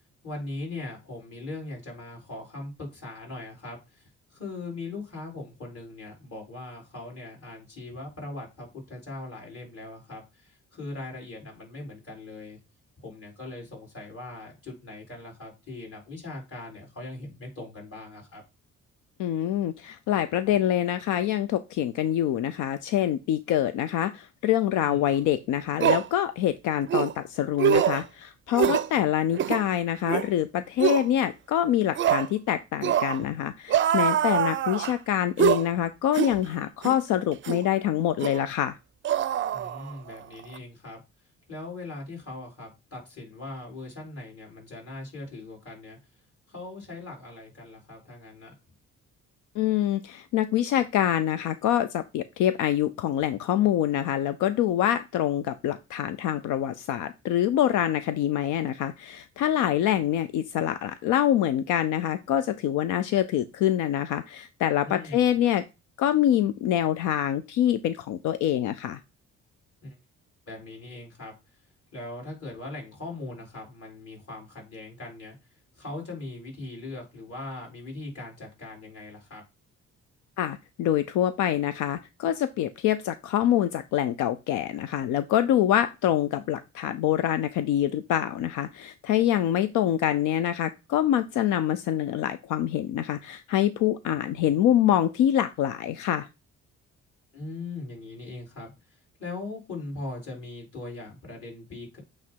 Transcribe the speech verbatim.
วันนี้เนี่ยผมมีเรื่องอยากจะมาขอคำปรึกษาหน่อยอะครับคือมีลูกค้าผมคนหนึ่งเนี่ยบอกว่าเขาเนี่ยอ่านชีวประวัติพระพุทธเจ้าหลายเล่มแล้วอะครับคือรายละเอียดอะมันไม่เหมือนกันเลยผมเนี่ยก็เลยสงสัยว่าจุดไหนกันล่ะครับที่นักวิชาการเนี่ยเขายังเห็นไม่ตรงกันบ้างอะครับอืมหลายประเด็นเลยนะคะยังถกเถียงกันอยู่นะคะเช่นปีเกิดนะคะเรื่องราววัยเด็กนะคะแล้วก็เหตุการณ์ตอนตรัสรู้นะคะเพราะว่าแต่ละนิกายนะคะหรือประเทศเนี่ยก็มีหลักฐานที่แตกต่างกันนะคะแม้แต่นักวิชาการเองนะคะก็ยังหาข้อสรุปไม่ได้ทั้งหมดเลยล่ะค่ะ อืมแบบนี้นี่เองครับแล้วเวลาที่เขาอะครับตัดสินว่าเวอร์ชันไหนเนี่ยมันจะน่าเชื่อถือกว่ากันเนี่ยเขาใช้หลักอะไรกันล่ะครับถ้างั้นนะอืมนักวิชาการนะคะก็จะเปรียบเทียบอายุของแหล่งข้อมูลนะคะแล้วก็ดูว่าตรงกับหลักฐานทางประวัติศาสตร์หรือโบราณคดีไหมอะนะคะถ้าหลายแหล่งเนี่ยอิสระเล่าเหมือนกันนะคะก็จะถือว่าน่าเชื่อถือขึ้นนะนะคะแต่ละประเทอืม ศเนี่ยก็มีแนวทางที่เป็นของตัวเองอะค่ะ อืมแบบนี้นี่เองครับแล้วถ้าเกิดว่าแหล่งข้อมูลนะครับมันมีความขัดแย้งกันเนี่ยเขาจะมีวิธีเลือกหรือว่ามีวิธีการจัดการยังไงล่ะครับค่ะโดยทั่วไปนะคะก็จะเปรียบเทียบจากข้อมูลจากแหล่งเก่าแก่นะคะแล้วก็ดูว่าตรงกับหลักฐานโบราณคดีหรือเปล่านะคะถ้ายังไม่ตรงกันเนี่ยนะคะก็มักจะนำมาเสนอหลายความเห็นนะคะให้ผู้อ่านเห็นมุมมองที่หลากหลายค่ะ อืมอย่างนี้นี่เองครับแล้วคุณพอจะมีตัวอย่างประเด็นปี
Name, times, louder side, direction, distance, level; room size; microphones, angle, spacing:
voice 1, 0.2-12.6 13.0-18.4 24.8-25.1 39.5-41.0 41.5-46.0 46.5-48.5 64.8-65.3 69.8-69.9 70.5-71.3 71.9-75.4 75.8-79.4 97.3-98.7 99.2-102.0, left 2 dB, 50° left, 4.2 m, -40 dB
voice 2, 19.2-38.8 49.6-65.6 66.0-69.0 80.4-96.3, left 11 dB, 85° left, 0.5 m, -25 dB
sound 1, 25.1-25.2 25.8-26.1 26.9-27.1 27.6-28.0 28.5-28.9 29.3-29.6 30.1-30.3 30.8-31.0 32.0-32.3 32.8-33.2 33.7-35.0 35.4-35.7 36.1-36.4 36.8-37.0 37.4-37.6 38.2-38.4 39.0-40.1 40.4-40.6, right 9 dB, 40° right, 0.4 m, -24 dB
8.1 x 3.2 x 4.6 m
cardioid pair, 90°, 30 cm